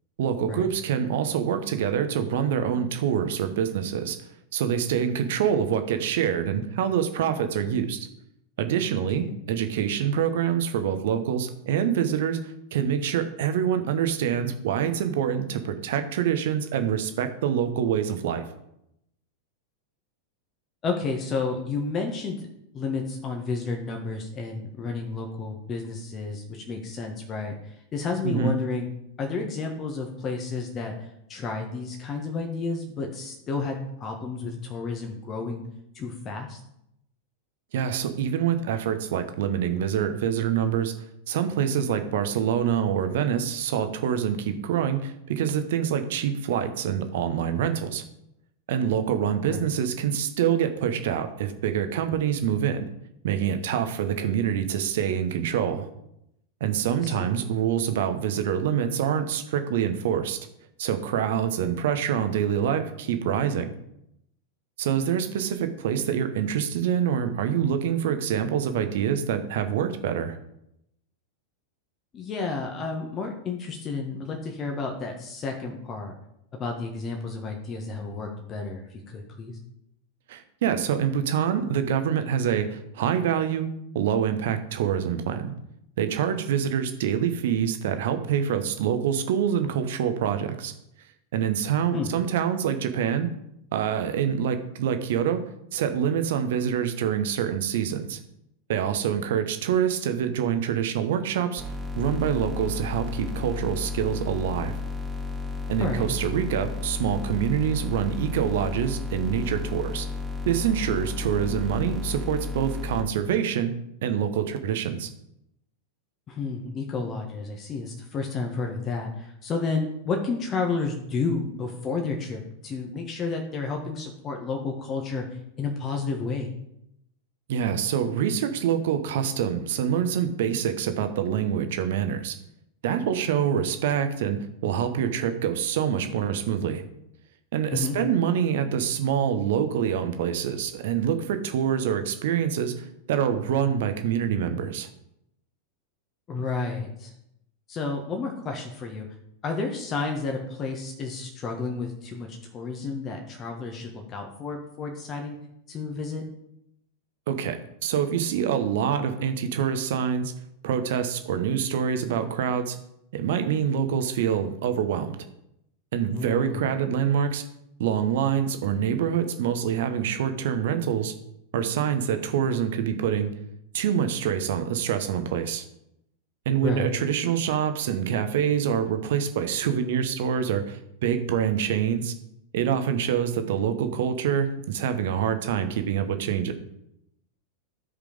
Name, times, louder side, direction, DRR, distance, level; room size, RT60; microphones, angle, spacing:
voice 1, 0.2-4.2 4.5-8.1 8.6-18.4 28.2-28.6 37.7-40.9 41.3-48.0 48.7-52.8 53.2-55.9 56.6-60.4 60.8-63.7 64.8-70.4 80.3-83.7 83.9-85.5 86.0-90.7 91.3-93.3 93.7-95.4 95.7-98.2 98.7-101.6 102.0-104.7 105.7-110.1 110.5-113.7 114.0-115.1 127.5-132.3 132.8-136.8 137.5-144.9 157.3-160.3 160.6-162.8 163.1-165.2 165.9-167.4 167.8-171.1 171.5-173.3 173.7-175.6 176.4-182.1 182.5-186.5, right 8 dB, 55° right, 9 dB, 1.0 m, -26 dB
voice 2, 20.8-22.5 22.7-28.9 29.2-35.6 35.9-36.6 49.5-49.6 57.0-57.3 72.1-76.1 76.5-79.6 91.9-92.1 105.8-106.1 116.3-125.2 125.6-126.5 137.7-137.9 146.3-147.1 147.7-149.1 149.4-155.3 155.7-156.2 166.1-166.6 176.6-176.9, left 4 dB, 25° left, 2 dB, 1.4 m, -31 dB
sound 1, 101.6-113.0, left 4 dB, ahead, 1.9 m, -33 dB
12.5 x 5.1 x 5.1 m, 0.80 s
figure-of-eight pair, 90°, 0 cm